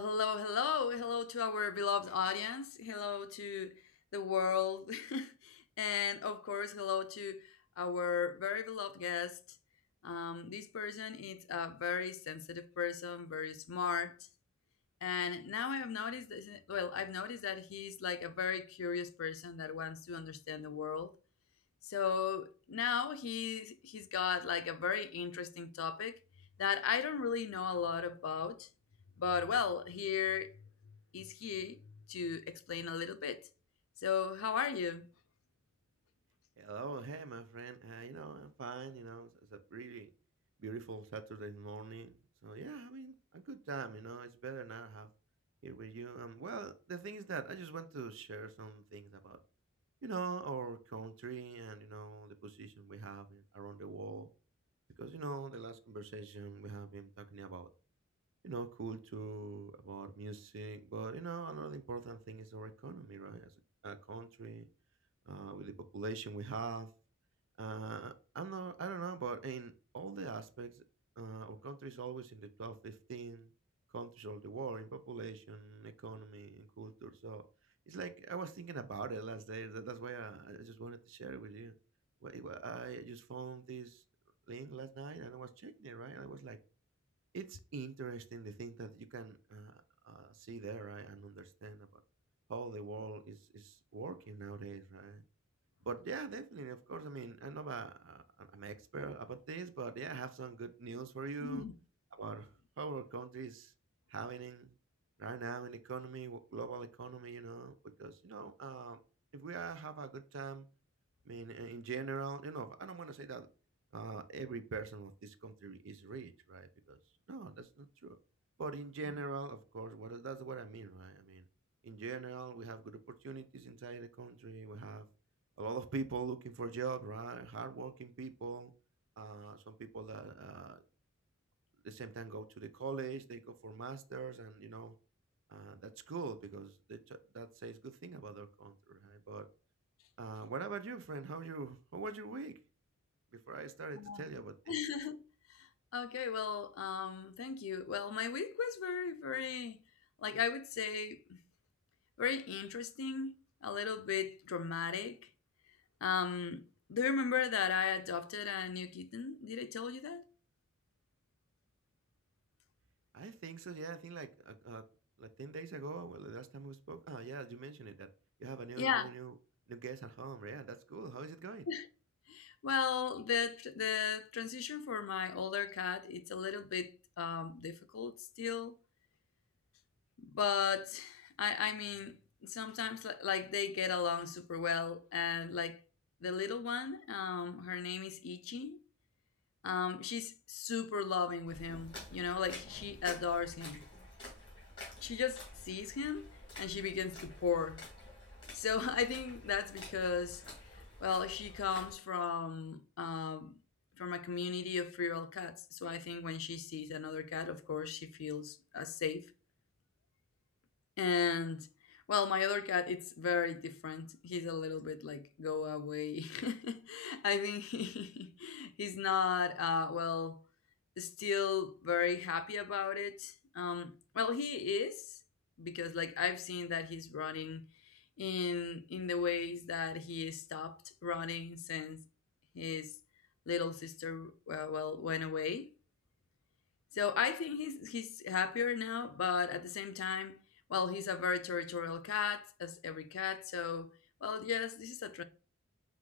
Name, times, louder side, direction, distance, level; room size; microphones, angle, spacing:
voice 1, 0.0-3.8 4.1-7.5 7.8-9.4 10.0-14.1 15.0-21.1 21.8-26.2 26.6-28.7 29.2-30.5 31.1-31.8 32.1-33.4 34.0-35.1 101.4-101.7 119.1-119.2 143.9-144.2 144.7-145.2 145.9-149.8 150.2-151.4 152.2-153.3 153.6-155.2 156.0-156.6 156.9-160.2 168.8-169.1 171.7-171.9 172.3-176.9 177.2-178.7 180.2-185.8 186.2-188.8 189.6-193.8 195.0-196.2 196.6-197.8 198.5-200.4 201.0-203.5 203.9-209.2 211.0-220.4 221.0-225.1 225.6-227.6 228.2-232.0 232.5-232.9 233.5-235.7 236.9-240.4 240.7-243.9 244.2-245.2, left 6 dB, 85° left, 0.4 m, -36 dB
voice 2, 36.6-40.1 40.6-42.2 42.4-45.1 45.6-49.4 50.0-54.3 55.0-57.7 58.4-63.5 63.8-64.7 65.3-66.9 67.6-70.8 71.2-73.5 73.9-77.4 77.9-81.8 82.2-84.0 84.5-86.6 87.3-92.0 92.5-95.2 95.9-101.7 102.1-102.5 102.8-103.7 104.1-104.7 105.2-109.0 109.3-110.7 111.3-113.5 113.9-117.0 117.3-118.2 118.6-121.4 121.8-125.1 125.6-128.7 129.2-130.8 131.8-134.9 135.5-139.5 140.2-142.6 143.5-144.8 163.1-164.8 165.2-168.1 168.4-169.3 169.7-171.7, right 4 dB, 65° right, 0.5 m, -44 dB
sound 1, 191.5-201.9, left 1 dB, 25° left, 1.5 m, -50 dB
4.6 x 2.6 x 3.6 m
head